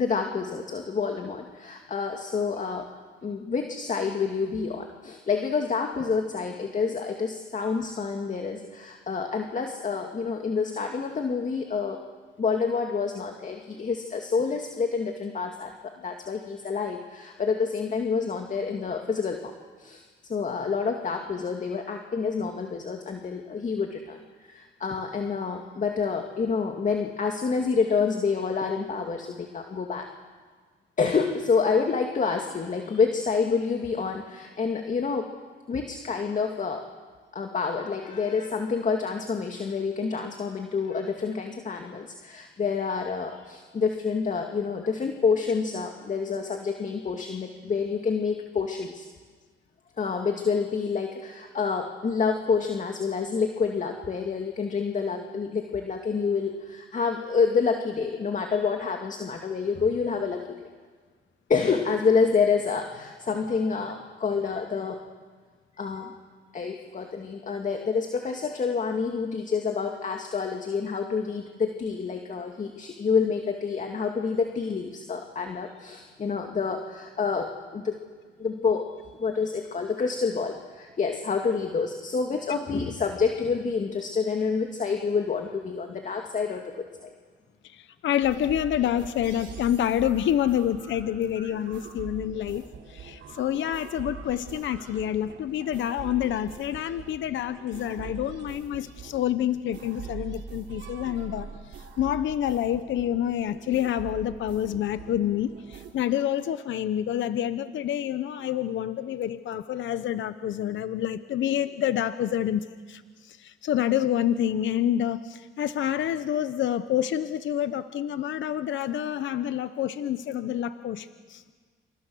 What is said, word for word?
The dark wizards or the Voldemort. Uh, so, uh, mm, which side will you be on? Like, because dark wizard side, it is it is sounds fun. There is, uh, and plus, uh, you know, in the starting of the movie, uh, Voldemort was not there. He, his uh, soul is split in different parts. That that's why he's alive. But at the same time, he was not there in the physical form. So uh, a lot of dark wizards, they were acting as normal wizards until he would return. Uh, and uh, but uh, you know, when as soon as he returns, they all are in power, so they can't go back. So I would like to ask you, like, which side will you be on, and you know, which kind of uh, uh, power? Like, there is something called transformation where you can transform into uh, different kinds of animals. There are uh, different, uh, you know, different potions. Uh, there is a subject name potion that, where you can make potions, uh, which will be like uh, love potion as well as liquid luck, where uh, you can drink the luck, liquid luck and you will have uh, the lucky day. No matter what happens, no matter where you go, you'll have a lucky day. As well as there is uh, something uh, called uh, the uh, I forgot the name. Uh, there, there is Professor Trelawney who teaches about astrology and how to read the tea. Like uh, he, she, you will make a tea and how to read the tea leaves. Uh, and uh, you know the uh, the the bo- what is it called? The crystal ball. Yes, how to read those. So which of the subject you will be interested in, and which side you will want to be on, the dark side or the good side? I'd love to be on the dark side. I'm I'm tired of being on the good side, to be very honest, even in life. So yeah, it's a good question actually. I'd love to be the dark, on the dark side and be the dark wizard. I don't mind my soul being split into seven different pieces and uh, not being alive till you know I actually have all the powers back with me. That is also fine because at the end of the day, you know, I would want to be very powerful as the dark wizard. I would like to be the dark wizard himself. So that is one thing. And uh, as far as those uh, potions which you were talking about, I would rather have the luck potion instead of the luck potion.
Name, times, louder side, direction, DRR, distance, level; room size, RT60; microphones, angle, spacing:
voice 1, 0.0-2.9 3.2-12.0 12.4-19.5 19.8-20.0 20.3-24.2 24.5-30.1 31.0-35.3 35.7-36.8 37.3-49.0 50.0-60.4 61.5-65.0 65.8-66.1 66.5-78.0 78.4-78.9 79.2-86.6 87.0-87.1, left 5 dB, 40° left, 3 dB, 2.3 m, -28 dB
voice 2, 87.6-92.6 92.9-101.5 102.0-121.4, left 11 dB, 70° left, 12 dB, 1.0 m, -28 dB
sound 1, 88.2-105.9, right 6 dB, 70° right, 3.9 m, -43 dB
28.0 x 27.5 x 6.4 m, 1.5 s
cardioid pair, 90°, 20 cm